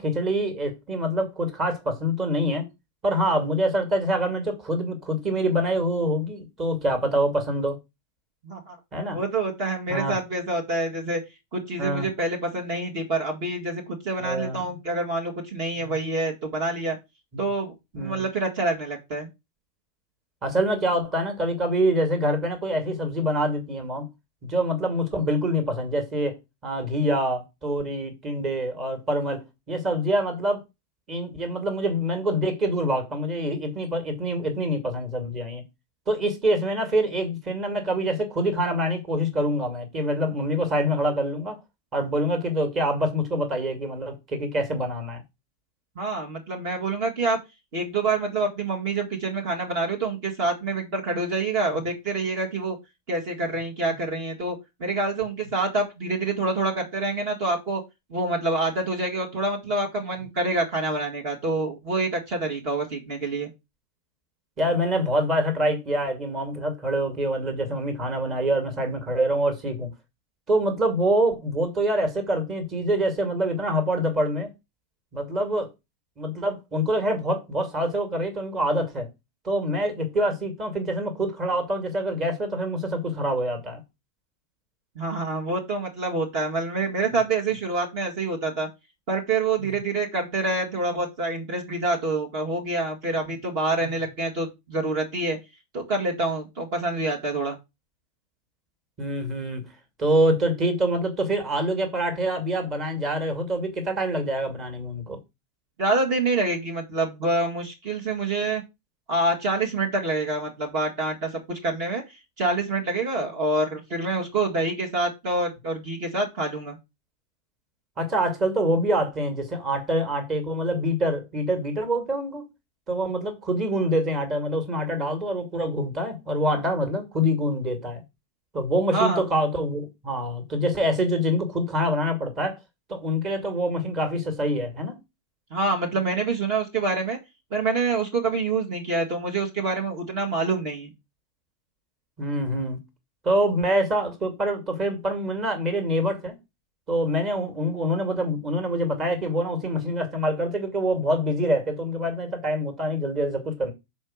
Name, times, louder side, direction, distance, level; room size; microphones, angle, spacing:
voice 1, 0.0-2.7 3.0-7.8 8.9-9.2 9.9-10.2 11.8-12.1 14.2-14.7 15.8-15.9 17.3-17.4 17.9-18.2 20.4-24.1 24.4-26.4 26.6-30.6 31.1-35.6 36.1-41.6 41.9-45.2 64.6-69.9 70.5-74.5 75.1-75.7 76.2-79.1 79.4-83.8 89.6-89.8 99.0-99.6 100.0-105.2 118.0-122.4 122.9-128.0 128.5-132.6 132.9-135.0 142.2-142.8 143.2-146.4 146.9-153.7, equal, 30° right, 2.3 m, -25 dB
voice 2, 8.4-8.8 9.1-11.2 11.5-17.0 17.4-19.3 46.0-47.4 47.7-52.8 53.1-57.8 58.1-63.5 85.0-88.7 89.1-95.4 95.7-97.6 105.8-108.6 109.1-116.8 128.9-129.2 135.5-137.2 137.5-140.9, right 2 dB, 45° right, 2.0 m, -26 dB
6.4 x 4.5 x 6.3 m
figure-of-eight pair, 90°, 0 cm